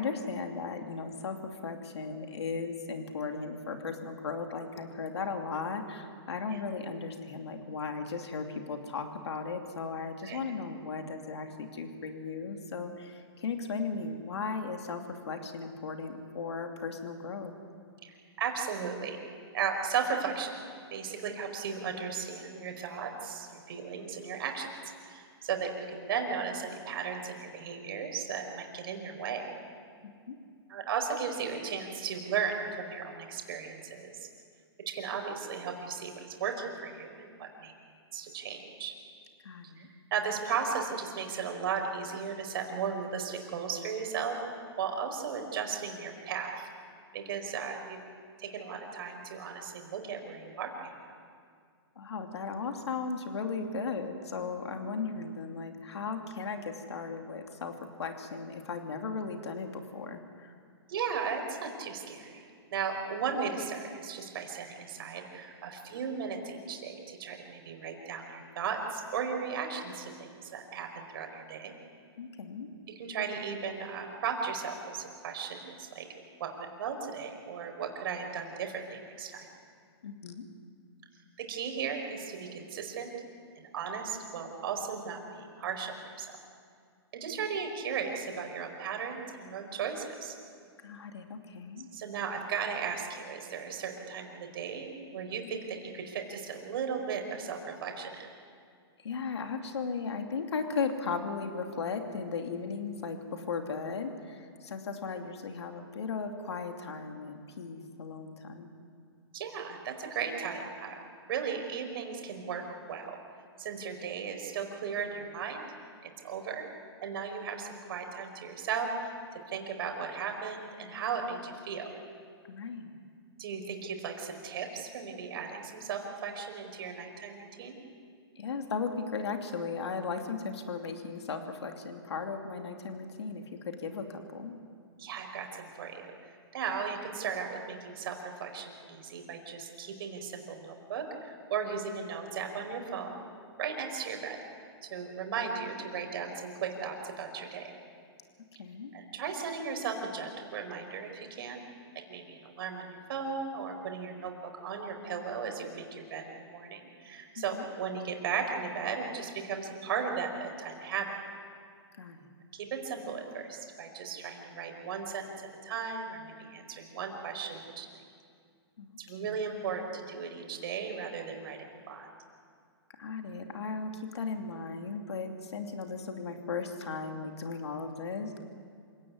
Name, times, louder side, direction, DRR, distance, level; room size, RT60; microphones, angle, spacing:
voice 1, 0.0-17.5 30.0-30.4 39.4-39.9 52.0-60.5 72.2-72.7 80.0-80.5 90.8-91.9 99.0-108.7 122.5-123.0 128.4-134.6 148.6-148.9 157.4-157.6 162.0-162.3 168.8-169.4 172.9-178.4, left 5 dB, 85° left, 4 dB, 2.7 m, -36 dB
voice 2, 18.0-19.2 19.5-24.7 25.0-29.5 30.7-34.3 34.8-37.7 38.1-38.9 39.7-44.4 44.8-46.7 47.1-48.0 48.4-51.2 54.6-54.7 60.9-62.4 62.7-71.7 72.9-76.1 76.4-79.5 81.5-83.1 83.6-86.3 87.1-90.4 91.9-98.3 109.3-111.0 111.3-112.6 112.9-113.2 113.6-115.6 116.0-116.6 117.0-121.9 123.4-127.7 135.0-136.1 136.5-143.2 143.6-144.4 144.8-147.7 148.9-151.6 152.1-161.2 162.5-165.4 165.6-167.9 169.0-172.1, right 6 dB, 60° right, 3 dB, 5.0 m, -36 dB
27.5 x 17.5 x 9.6 m, 2.2 s
hypercardioid pair, 140°, 14 cm